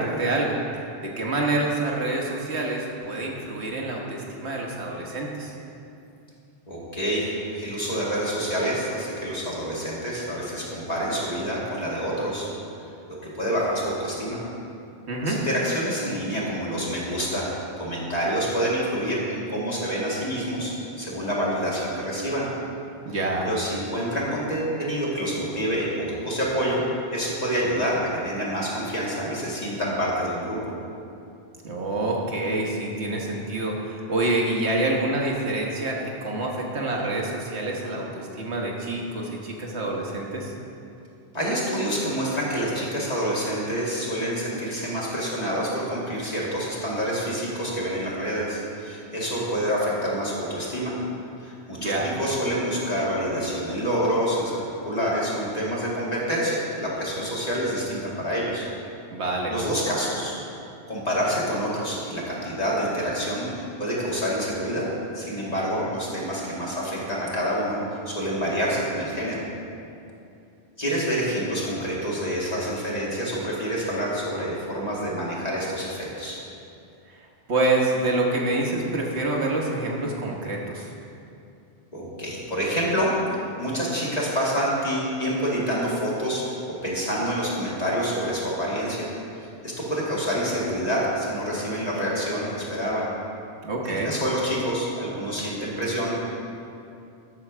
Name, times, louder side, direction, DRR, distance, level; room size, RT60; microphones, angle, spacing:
voice 1, 0.0-5.5 15.1-15.4 23.0-23.5 31.6-40.5 51.8-52.2 59.1-59.5 77.1-77.2 77.5-80.9 93.6-94.1, right 2 dB, 80° right, -1 dB, 1.5 m, -27 dB
voice 2, 6.7-12.5 13.2-14.4 15.2-17.5 17.8-22.5 23.4-26.8 27.1-30.6 41.3-51.0 51.4-51.9 52.2-58.7 59.5-60.4 60.9-64.9 65.1-69.4 70.8-76.4 81.9-83.1 83.6-89.1 89.4-93.1 93.9-96.4, equal, 40° left, -6 dB, 2.1 m, -27 dB
13.0 x 4.5 x 6.0 m, 2.6 s
omnidirectional pair, 1.1 m